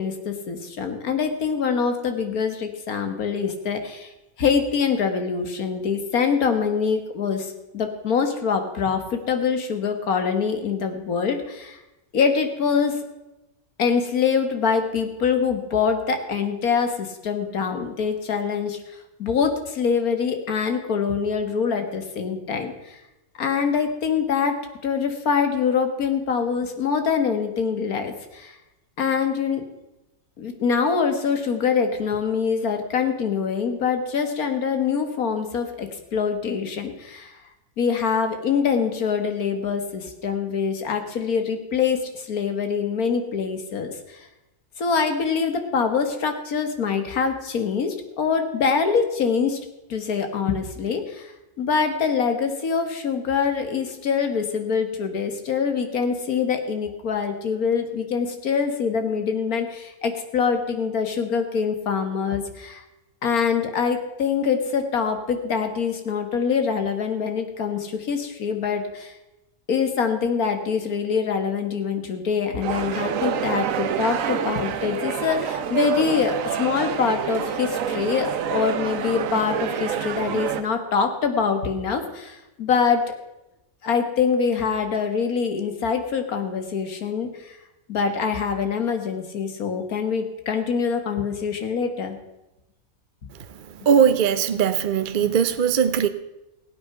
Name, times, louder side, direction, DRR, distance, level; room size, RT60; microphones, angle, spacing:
voice 1, 0.0-4.1 4.4-11.8 12.1-13.0 13.8-18.8 19.2-23.0 23.4-28.6 29.0-29.6 30.4-37.4 37.8-44.3 44.8-49.6 49.9-62.8 63.2-69.2 69.7-83.1 83.8-87.6 87.9-92.2 95.2-95.3, left 6 dB, 85° left, 7 dB, 1.9 m, -24 dB
sound 1, 72.6-80.6, right 9 dB, 70° right, 1.1 m, -27 dB
voice 2, 93.9-96.1, right 8 dB, 50° right, 10 dB, 0.6 m, -19 dB
16.5 x 8.8 x 5.7 m, 0.95 s
omnidirectional pair, 1.5 m